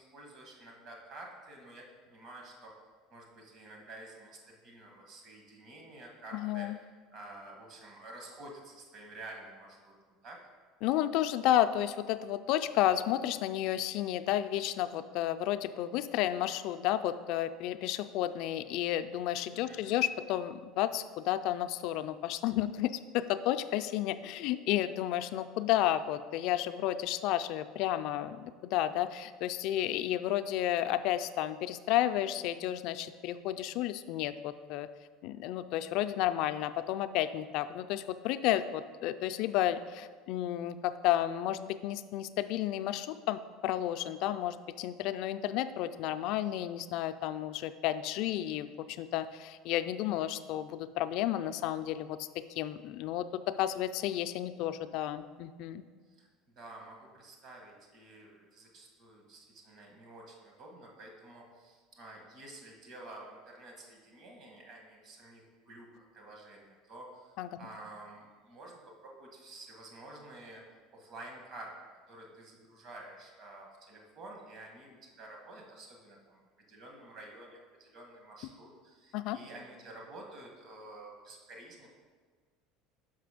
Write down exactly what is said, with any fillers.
Используешь иногда карты, но я так понимаю, что, может быть, иногда из-за нестабильного соединения карты, Мгм. а, в общем, расходятся с твоим реальным маршрутом, так? Ну, он тоже, да, то есть вот эта вот точка, смотришь на нее синяя, да, вечно вот э, вроде бы выстроен маршрут, да, вот э, пе- пешеходный, и думаешь, идешь, идешь, потом бац, куда-то она в сторону пошла, ну, то есть вот эта точка синяя, и думаешь, ну, куда, вот, я же вроде шла же прямо, да куда, да, то есть и, и вроде опять там перестраиваешься, идешь, значит, переходишь улицу, нет, вот э, н- ну, то есть вроде нормально, а потом опять не так. Ну, то есть вот прыгает, вот, э, то есть либо М, как-то, может быть, нес нестабильный маршрут там проложен, да, может быть, интернет, но интернет вроде нормальный, не знаю, там уже пять джи, и, в общем-то, я не думала, что будут проблемы на самом деле вот с таким. Но вот тут, оказывается, есть они тоже, да. Мгм. Да, могу представить, и это зачастую действительно не очень удобно, поэтому а, если дело в интернет-соединении, а не в самих глюках приложения, то Ага. ам, можно попробовать всевозможные оффлайн карты которые ты загружаешь а, в телефон, и они у тебя работают, особенно там в определенном районе, определенный маршрут, Ага. и они у тебя работают э, безукоризненно.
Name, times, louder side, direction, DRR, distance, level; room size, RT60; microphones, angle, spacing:
voice 1, 0.0-1.8 2.1-2.7 3.1-6.7 7.1-9.9 10.2-10.4 19.6-20.0 56.1-70.6 70.9-71.7 72.1-81.9, right 2 dB, 50° right, 0 dB, 1.5 m, -50 dB
voice 2, 6.3-6.8 10.8-34.9 35.2-55.8 67.4-67.6 79.1-79.4, left 12 dB, 65° left, 11 dB, 0.3 m, -32 dB
5.9 x 5.3 x 5.0 m, 1.5 s
supercardioid pair, 120°, 0 cm